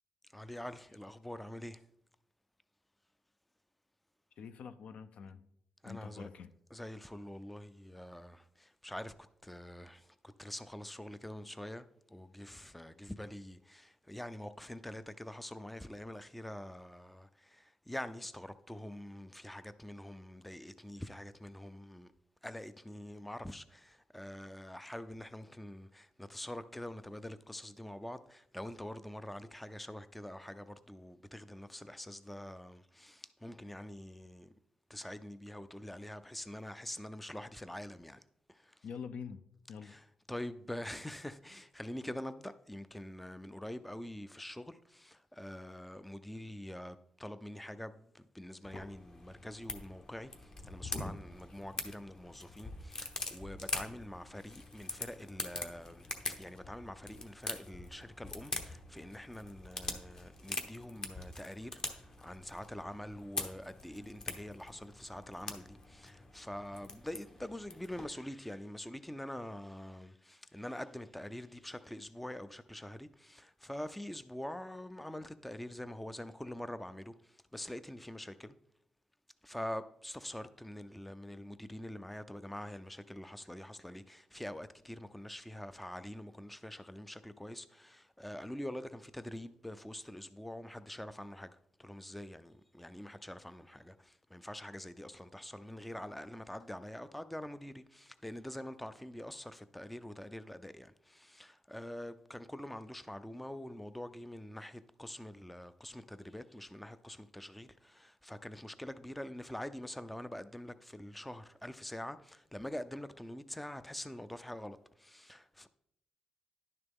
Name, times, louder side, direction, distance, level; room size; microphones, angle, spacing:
voice 1, 0.3-1.8 5.8-6.3 6.7-9.2 9.4-22.1 22.4-34.5 34.9-38.2 38.5-38.8 39.8-78.5 79.4-115.7, left 1 dB, 5° left, 0.3 m, -45 dB
voice 2, 4.4-5.5 5.9-6.5 38.8-39.4 39.7-39.9, left 6 dB, 65° left, 0.5 m, -45 dB
sound 1, 48.6-68.0, left 2 dB, 30° left, 0.9 m, -44 dB
11.0 x 6.7 x 3.6 m
wide cardioid pair, 150°, 2 cm